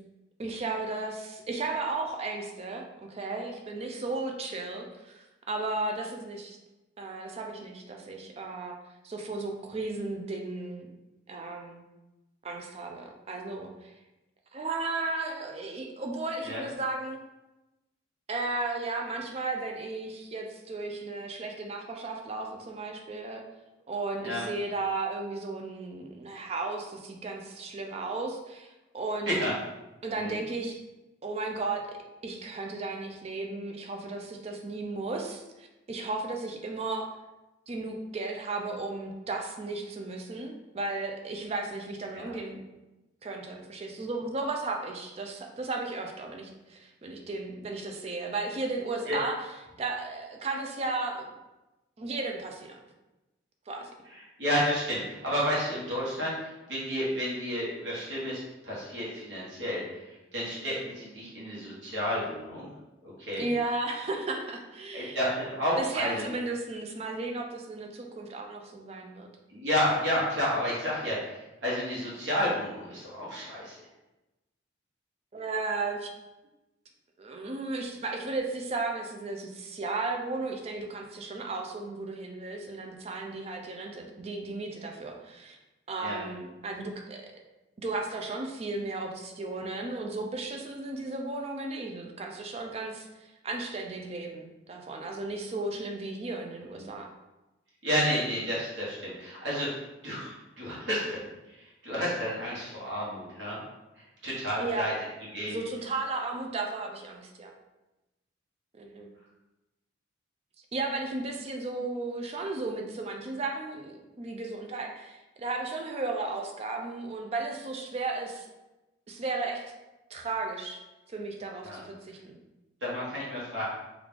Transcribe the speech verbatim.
Ich habe das ich habe auch Ängste, okay? Ich bin nicht so chill, aber das ist nicht äh, das habe ich nicht, dass ich, äh, so vor so Riesendingen, ähm, Angst habe. Also, äh, i obwohl ich würde Ja. sagen, äh, ja, manchmal, wenn ich jetzt durch 'ne schlechte Nachbarschaft laufe zum Beispiel und ich Ja. sehe da irgendwie so 'n Haus, das sieht ganz schlimm aus und Ja. und dann Mhm. denke ich: „Oh mein Gott, ich könnte da nicht leben. Ich hoffe, dass ich das nie muss. Ich hoffe, dass ich immer genug Geld habe, um das nicht zu müssen, weil ich weiß nicht, wie ich damit Ja. umgehen könnte.“ Verstehst du? So so was habe ich. Das das habe ich öfter, wenn ich wenn ich den wenn ich das sehe. Weil hier in den Ja. USA, da, äh, kann es ja jedem passieren, quasi. Ja, das stimmt. Aber weißt du, in Deutschland, wenn dir wenn dir was Schlimmes passiert finanziell, dann stecken sie dich in 'ne Sozialwohnung, okay? Ja. Äh, das ist auch Bisher eine zumindestens. Mal sehen, ob das in der Zukunft auch noch so sein wird. Ja, ja, klar, aber ich sage ja, also 'ne Sozialwohnung ist doch auch scheiße. Äh, ich hm, ich wei ich würde jetzt nicht sagen, es ist 'ne Sozialwohnung. Ich denke, du kannst dir schon aussuchen, wo du hin willst und dann zahlen die halt die Rente die die Miete dafür. Ja. Ähm, also du k äh, du hast da schon viel mehr Optionen und so beschissen sind diese Wohnungen nicht. Du kannst da schon ganz anständig leben davon. Also nicht so schlimm wie hier in den USA. Ja, ne, ne, das das stimmt. Also, du du hast dann du hast dann Angst vor Armut, ha? Total Ja, pleite zu so gehen. totale Armut, davor habe ich Angst, ja. Mhm. Ja, weil ich 'n bisschen so schon so mit so manchen Sachen wie Gesundheit, da habe ich schon höhere Ausgaben und weil es so schwer ist es wäre echt tragisch für mich, darauf zu Ja. verzichten. Sag mal, kann ich mal fra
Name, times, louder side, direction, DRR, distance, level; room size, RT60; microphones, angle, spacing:
voice 1, 0.4-6.6 7.0-8.8 9.0-10.9 11.3-11.8 12.4-13.9 14.5-17.2 18.3-23.4 23.9-29.4 30.0-30.8 31.2-31.8 32.2-37.1 37.7-42.6 43.2-49.4 49.8-51.3 52.0-52.8 53.7-53.9 63.4-65.2 65.8-69.3 75.3-76.1 77.2-85.6 85.9-87.3 87.8-97.1 104.6-104.9 105.5-107.5 108.7-109.1 110.7-118.5 119.1-119.7 120.1-120.8 121.1-122.4, right 3 dB, 30° right, 3 dB, 0.4 m, -35 dB
voice 2, 54.1-62.7 63.0-63.5 64.9-66.2 69.5-73.8 86.0-86.2 96.7-96.9 97.8-101.2 101.5-103.6 104.0-104.9 105.3-105.6 121.6-121.8 122.8-123.6, equal, 65° right, -6 dB, 1.2 m, -31 dB
3.1 x 2.4 x 3.5 m, 1.0 s
head